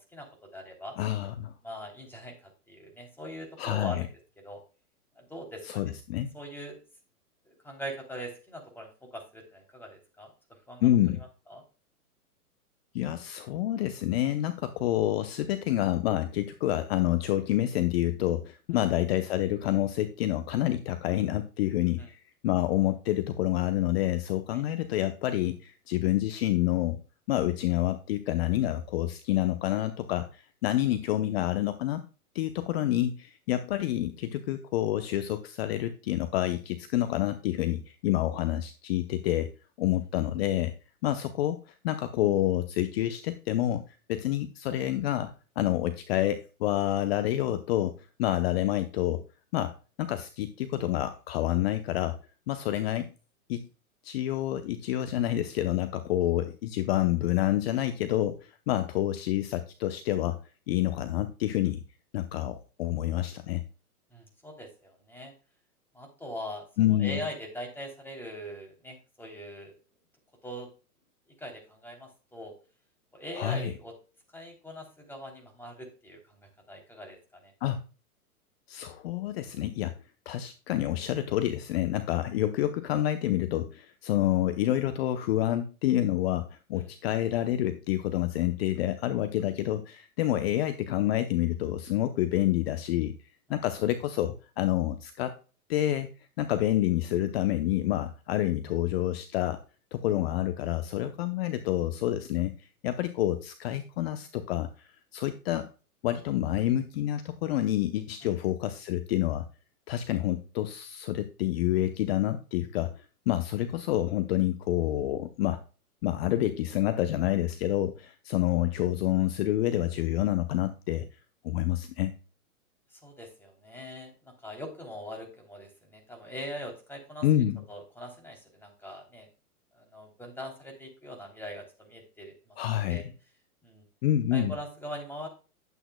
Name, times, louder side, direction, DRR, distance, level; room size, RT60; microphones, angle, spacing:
voice 1, 0.0-0.9 1.6-2.3 2.7-4.1 4.4-4.6 5.2-5.8 6.3-6.8 7.5-10.3 10.7-10.9 11.5-11.6 22.0-22.1 24.5-24.6 64.1-65.3 65.9-66.6 67.0-69.7 70.4-70.7 71.4-72.5 73.1-73.9 74.3-76.2 76.7-77.2 77.4-77.5 86.8-86.9 108.2-108.3 123.0-127.2 127.7-129.3 129.8-132.3 132.9-133.0 133.6-133.8 134.3-135.3, equal, 5° left, 1 dB, 3.2 m, -41 dB
voice 2, 1.0-1.5 3.6-4.1 5.6-6.3 10.8-11.2 12.9-27.0 27.3-32.0 32.3-39.5 39.8-40.7 41.0-45.3 45.6-49.2 49.5-52.2 52.5-53.1 53.5-53.7 54.0-60.4 60.7-61.8 62.1-63.6 66.8-67.2 73.3-73.7 77.6-77.8 78.7-79.9 80.3-93.2 93.5-95.3 95.7-96.1 96.4-99.6 99.9-105.7 106.0-109.4 109.9-115.6 116.0-121.0 121.4-122.1 127.2-127.6 132.6-133.1 134.0-134.5, left 13 dB, 45° left, 10 dB, 0.8 m, -28 dB
11.0 x 8.6 x 2.2 m, 0.35 s
hypercardioid pair, 125°, 45 cm